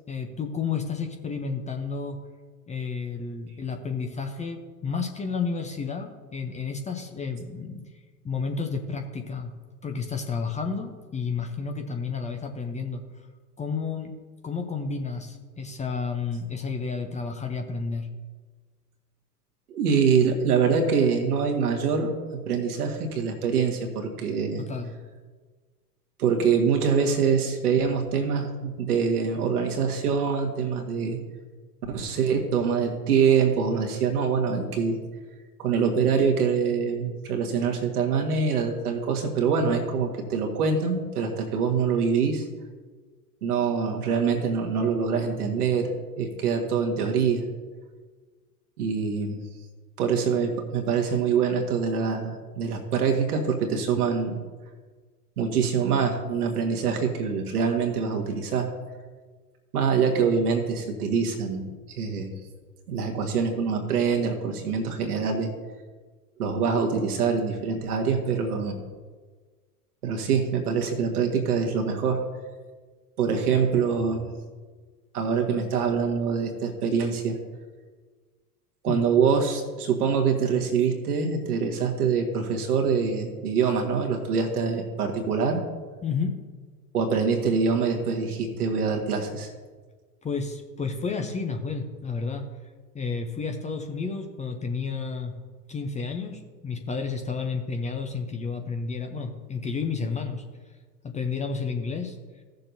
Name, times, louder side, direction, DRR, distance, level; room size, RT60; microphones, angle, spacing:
voice 1, 0.1-2.2 2.7-7.9 8.2-9.6 9.8-13.3 13.6-14.2 14.4-18.1 24.6-25.0 78.9-79.0 86.0-86.4 90.2-92.5 92.9-95.4 95.7-100.4 101.0-102.2, left 5 dB, 15° left, 5 dB, 0.7 m, -31 dB
voice 2, 19.7-24.6 26.2-31.2 31.9-35.0 35.6-42.5 43.4-47.4 48.8-49.4 50.0-54.4 55.4-58.7 59.7-62.3 62.9-65.5 66.4-68.7 70.0-72.2 73.2-74.3 75.1-77.4 78.8-85.6 86.9-89.5, right 6 dB, 65° right, 2 dB, 1.7 m, -25 dB
16.0 x 6.7 x 2.7 m, 1.4 s
figure-of-eight pair, 80°, 48 cm